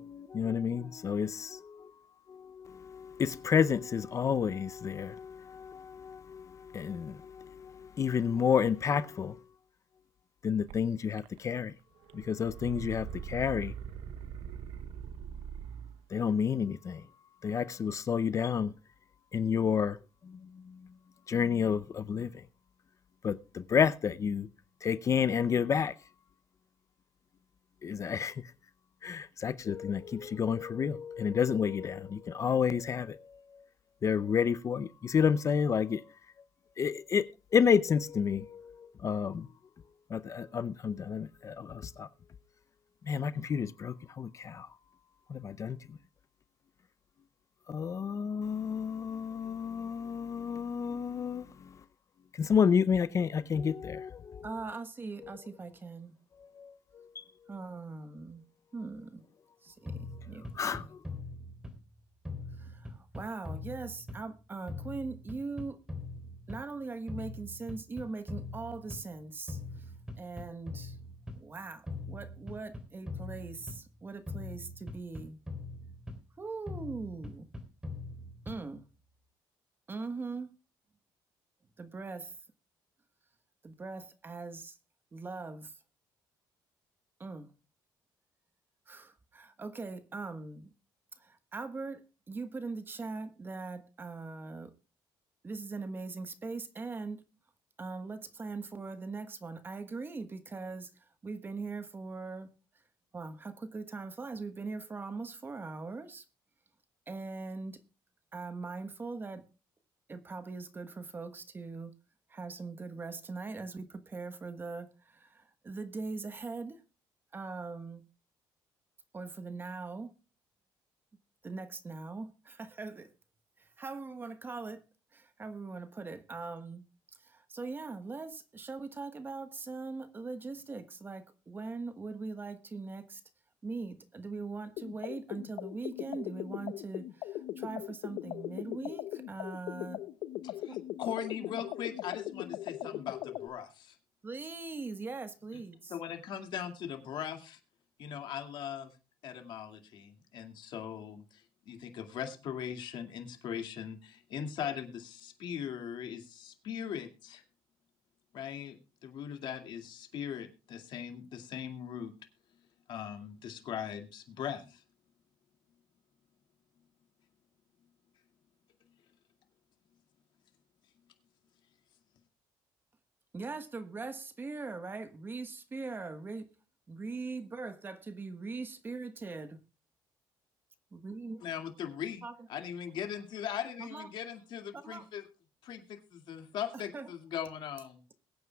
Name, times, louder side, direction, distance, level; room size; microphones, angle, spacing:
voice 1, 0.0-1.9 2.3-9.4 10.4-11.7 12.1-13.7 16.1-17.0 17.4-18.7 19.3-20.0 20.2-20.9 21.3-22.4 23.2-24.5 24.8-25.9 27.8-28.4 29.0-33.4 34.0-36.0 36.8-39.5 40.1-42.1 43.1-44.7 45.3-46.0 47.7-51.8 52.3-54.5 55.2-55.3 56.6-57.2 60.6-61.0, left 7 dB, 40° left, 0.6 m, -30 dB
sound 1, 10.7-10.8 11.2-11.7 12.0-16.0, right 7 dB, 85° right, 1.0 m, -42 dB
voice 2, 54.4-56.2 57.5-58.4 58.7-59.2 59.6-60.4 60.8-60.9 62.6-65.8 66.5-71.0 71.3-75.4 76.4-77.5 78.4-78.9 79.9-80.5 81.8-82.4 83.6-84.8 85.1-85.8 87.2-87.5 88.9-90.7 91.2-94.7 95.4-97.2 97.8-102.5 103.1-106.2 107.1-107.8 108.3-109.5 110.1-111.9 112.3-116.8 117.3-118.1 119.1-120.1 121.4-123.1 123.6-124.8 125.1-126.8 127.1-133.2 133.6-140.0 140.6-140.8 144.2-145.9 173.3-176.5 176.9-179.6 180.9-181.4 182.2-182.5 183.8-184.1 184.7-185.1 186.7-187.1, right 3 dB, 25° right, 1.4 m, -41 dB
sound 2, 59.9-61.9 62.2-64.4 64.7-66.8 67.1-69.2 69.5-71.5 71.9-74.0 74.3-76.4 76.7-78.8, left 2 dB, 10° right, 3.4 m, -42 dB
sound 3, 134.8-143.5, left 13 dB, 90° left, 0.7 m, -39 dB
voice 3, 140.4-144.0 145.9-147.6 148.0-148.9 149.2-157.4 158.3-158.8 159.0-162.1 162.9-164.8 181.4-182.2 182.5-185.2 185.6-188.0, left 9 dB, 70° left, 2.3 m, -40 dB
22.0 x 9.3 x 2.3 m
cardioid pair, 120°, 8 cm